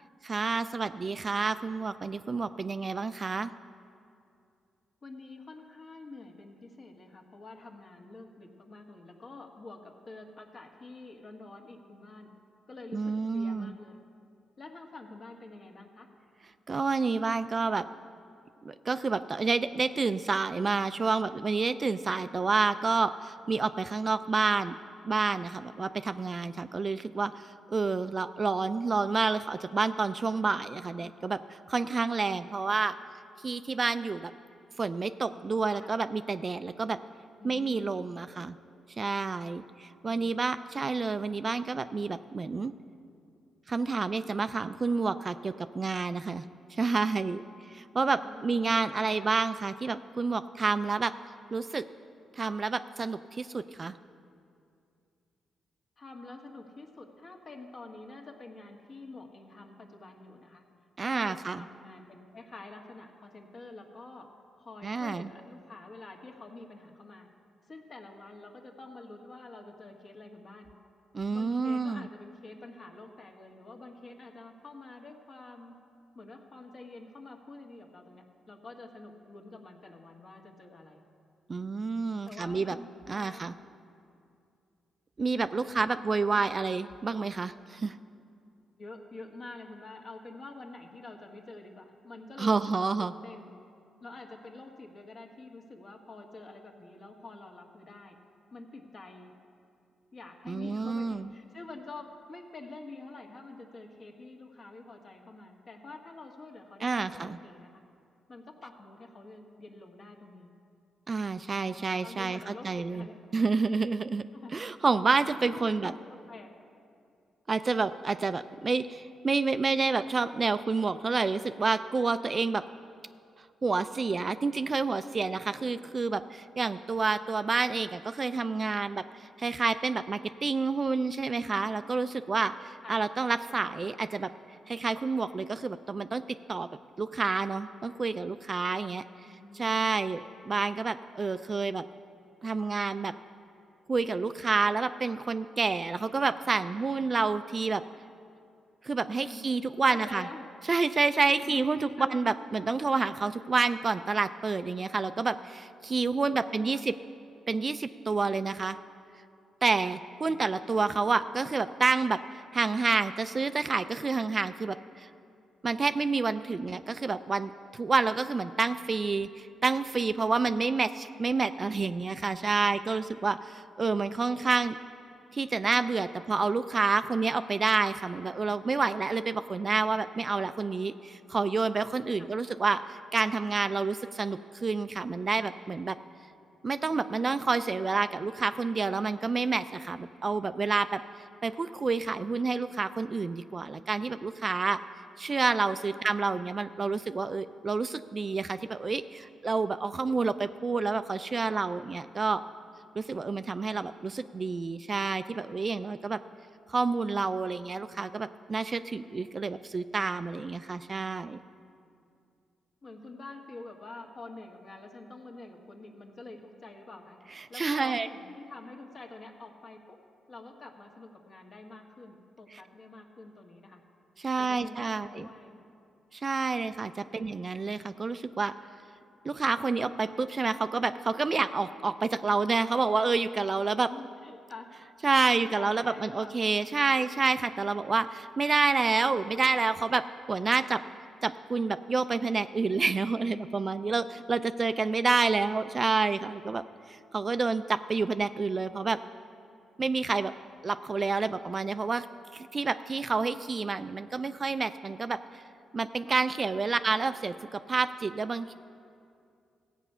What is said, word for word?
ค่ะสวัสดีค่ะคุณหมวกวันนี้คุณหมวกเป็นยังไงบ้างคะวันนี้ค่อนข้างเหนื่อยเป็นพิเศษเลยค่ะเพราะว่าทำงานเลิกดึกมากๆเลยแล้วก็บวกกับเจออากาศที่ร้อนๆอีกคุณบ้านก็เลยอืรู้สึกเพลียมมากเลยแล้วทางฝั่งคุณบ้านเป็นยังไงบ้างคะก็วันนี้บ้านก็แบบก็คือแบบตได้ได้ได้ตื่นสายมาช่วงแบบวันนี้ได้ตื่นสายแต่ว่าก็มีออกไปข้างนอกบ้านบ้านน่ะค่ะแบบว่าไปทำงานค่ะก็เลยรู้สึกว่าเออรร้อนร้อนมากเลยค่ะออกจากบ้านตอนช่วงบ่ายอะค่ะแดดก็แบบค่อนข้างแรงเพราะว่าที่ที่บ้านอยู่แบบฝนไม่ตกด้วยแล้วก็แบบมีแต่แดดแล้วก็แบบอืไม่มีลมมอะค่ะใช่วันนี้บ้าใช่เลยวันนี้บ้านก็แบบมีแบบเหมือน คำถามอยากจะมาถามคุณหมวกค่ะเกี่ยวกับงานน่ะค่ะใช่ว่าแบบอืมีงานม อะไรบ้างคะที่แบบคุณหมวกทำแล้วแบบรู้สึกทำแล้วแบบสนุกที่สุดคะทำแล้วสนุกที่สุดถ้าเป็นตอนนี้น่าจะเป็นงานที่หมวกเองทำปัจจุบันอยู่นะคะอาที่ค่ะทำงานเป็นคล้ายๆลักษณะคอลเซนเตอร์แล้วก็คอยอาช่วยเหลือลูกค้าเวลาที่เขามีปัญหาเข้ามาซึ่งแต่ละวันเราก็จะต้องมาลุ้นว่าเราจะเจอเคสอะไรคุณบ้านอืบางเคสก็มอาจจะเป็นเคสปัญหาโลกแตกเลยหรือว่าบางเคสอาจจะเข้ามาด้วยความเหมือนว่าความใจเย็นเข้ามาพูดดีๆกับเราตรงเนี้ยเราก็จะสนุกลุ้นกับมันแต่ละวันว่าจะเจออะไรอืมแต่ว่าคุณค่ะมีแบบอาค่ะ ค่ะมีแบบลูกค้าแบบโวยวายอะไรบ้างไหมคะเยอะเยอะมากเลยคุณบ้านเอาเป็นว่าวันไหนที่เราจะไม่เจอดีกว่ามันก็เลอ๋ยรู้สึกว่าตื่นอเต้นเราอาจจะเป็นโรคจิตด้วยก็ได้ที่รู้สึกว่าพอเจออะไรแบบนี้แล้วพอเรารับมือได้มันติดใจอยากให้อืมีเข้ามามอีกซึ่งมันก็ไม่เป็นเรื่องดีเท่าไรถ้ามันจะเจอเคสที่ลูกค้าไม่พอใจเข้ามาแต่ว่าถ้าเราช่วยเหลือเขาได้อามันก็ค่ะโอเคนะคะมันก็ปรับมูดให้เขาเย็นเย็นลงได้ตรงนี้อาใช่ๆๆเข้าฟังดูเหมือนใจเลย โรคจิตนะคะเนี่ย ของบ้านจะเป็นคนแบบ แปลกอาจจะแบบอาจจะแบบไม่ไม่ไม่ไม่ได้แบบชอบแนวคุณหมวกเท่าไรรู้สึกว่ากลัวตัวเองแบบหัวเสียจริงๆเคยหัวเสียนะคะคือคือแบบอย่างตัวตัวบ้านเองอะก็เคยทำงานแบบคล้ายๆเป็นแบบ marketing หุ้นใช่ไหมคะแล้วก็รู้สึกว่าๆค่ะอาเราต้องรับสายอาจจะแบบคล้ายๆคุณหมวกเลยก็คือแบบตมันต้องติดต่อแบบลูกค้าเนาะต้องคุยกับลูกค้าอย่างเงี้ยใช่บ้านก็แบบเออเคยแบบทำงานแบบ คุยกับลูกค้าแล้วแบบเป็นคนแก่แล้วเขาก็แบบสั่งหุ้นเราทีแบบคือแบบให้คีย์ทุกวันอะค่ะ แย่แล้ว ใช่ๆๆให้คีย์หุ้นทุกวันแบบเหมือนต้องโทรหาเขาทุกวันก่อนตลาดเปิดอย่างเงี้ยค่ะแล้วก็แบบคีย์หุ้นแบบเป็นยี่สิบเป็นยี่สิบตัวเลยนะคะแต่หุ้นแต่ละตัวเขาอะก็คือแบบตั้งแบบห่างๆจะซื้อจะขายก็คือห่างๆคือแบบมันแทบไม่มีวันถึงอะก็คือแบบวันทุกวันเราก็คือเหมือนตั้งฟรีตั้งฟรีเพราะว่ามันไม่แมตช์ไม่แมตช์อะไรอย่างเงี้ยค่ะใช่ก็รู้สึกว่า เออมันค่อนข้างที่จะน่าเบื่อแต่พอเอาลูกค้าคนเนี้ยออกไปได้ค่ะเหมือนแบบเออเราไม่ไหวแล้วเลยไปบอกหัวหน้าว่าแบบไม่เอาแล้วคนนี้ขอโยนไปให้คนอื่นก็รู้สึกว่าการทำงานเรารู้สึกสนุกขึ้นค่ะมันได้แบบเหมือนแบบไม่ต้องแบบมานั่งคอยเสียเวลากับลูกค้าคนเดียวแล้วมันก็ไม่แมตช์อะค่ะแบบเอาแบบเวลาแบบไปพูดคุยขายหุ้นให้ลูกค้าคนอื่นดีกว่าแล้วการที่แบบลูกค้าเชื่อเราซื้อตามเราอย่างเงี้ยมันเรารู้สึกว่าเออเรารู้สึกดีอะค่ะที่แบบเฮ้ยเราแบบเอาข้อมูลเราไปพูดแล้วแบบเขาเชื่อเราอย่างเงี้ยก็ รู้สึกว่าเออมันทำให้เราแบบรู้สึกดีใช่ที่แบบเฮ้ยอย่างน้อยก็แบบข้อมูลเราอะไรอย่างเงี้ยลูกค้าก็แบบน่าเชื่อถือก็เลยแบบซื้อตามอะไรอย่างเงี้ยค่ะใช่เหมือนคุณบ้านฟีลแบบว่าพอเหนื่อยกับงานแล้วฉันต้องมาเหนื่อยกับคุณอีกมันก็เลยทุกข์ใจหรือเปล่าคะแล้ใชวพอสิ่ง่ที่ทำให้ทุกข์ใจตัวเนี้ยออกไปปุ๊บเราก็กลับมาสนุกกับงานได้มากขึ้นโฟกัสได้มากขึ้นตัวนี้นะคะใช่อาจจะเป็นเพราะงานด้วยๆ ใช่เลยค่ะจะเป็นอย่างงั้นเลยค่ะก็รู้สึกว่าลูกค้าคนนี้ออกไปปุ๊บใช่ไหมเขาก็แบบเขาก็ไม่อยากออกออกไปจากเราแน่เขาบอกว่าเอออยู่กับเราแล้วแบบค่ะใช่อยู่กับเราแล้วแบบมันโอเคใช่ใช่ค่ะแต่เราบอกว่าไม่ได้แล้วไม่ได้แล้วเขาแบบหัวหน้าจับจับคุณแบบโยกไปแผนกอื่นแล้วอะไรแบบประมาณนี้เราเราจะเจอกันไม่ได้แล้วใช่ค่ะก็แบบเขาก็โดนจับไปอยู่แผนกอื่นเลยเพราะแบบไม่มีใครแบบรับเขาแล้วอะไรแบบประมาณเนี้ยเพราะว่าที่แบบที่เขาให้คีย์มามันก็ไม่ค่อยแมตช์มันก็แบบ มันเป็นการเสียเวลาแล้วแบบเสียสุขภาพจิตด้วยบาง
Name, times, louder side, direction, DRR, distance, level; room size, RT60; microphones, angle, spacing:
voice 1, 0.2-3.5 12.9-13.7 16.7-17.8 18.6-24.7 25.0-33.0 33.4-34.3 34.8-37.0 37.4-38.6 39.0-42.7 43.7-46.4 46.7-47.4 47.7-51.1 51.5-51.9 52.4-54.0 61.0-61.6 64.8-65.3 71.1-72.1 81.5-82.8 83.1-83.5 85.2-88.0 92.4-93.1 100.5-101.3 106.8-107.4 111.1-113.1 113.3-114.3 114.5-115.9 117.5-122.6 123.6-134.3 134.7-136.2 136.5-136.7 137.0-139.0 139.5-141.8 142.4-143.1 143.9-147.8 148.8-150.3 150.7-156.9 157.5-158.8 159.6-165.1 165.6-174.8 175.3-186.0 186.6-191.0 191.4-194.8 195.2-202.4 203.0-206.2 206.7-211.4 217.4-218.1 222.5-222.6 224.2-225.3 226.1-228.5 229.2-233.9 235.0-240.8 241.2-249.0 249.8-250.3 250.6-252.1 252.3-255.4 255.7-258.5, right 4 dB, 40° right, 12 dB, 0.4 m, -29 dB
voice 2, 5.0-12.3 12.7-14.0 14.6-16.1 35.8-35.9 37.4-37.9 40.1-40.3 48.0-49.3 56.0-60.6 61.0-64.3 64.6-67.3 67.7-70.7 71.3-75.8 76.1-81.0 82.3-83.6 85.6-86.4 88.8-93.5 94.0-98.1 98.5-99.3 100.1-107.8 108.3-110.5 111.7-113.2 114.3-114.5 115.4-116.0 116.3-116.5 132.8-133.0 139.2-140.0 149.2-149.4 149.9-150.5 151.4-152.3 156.2-156.8 160.3-160.5 176.2-176.3 182.2-182.3 186.8-187.1 195.9-196.1 212.8-217.2 217.5-220.0 220.3-223.8 224.3-225.5 233.9-234.7 235.4-236.7 256.7-256.9, left 3 dB, 50° left, 2 dB, 1.5 m, -47 dB
15.0 x 8.1 x 5.5 m, 2.4 s
cardioid pair, 80°, 0 cm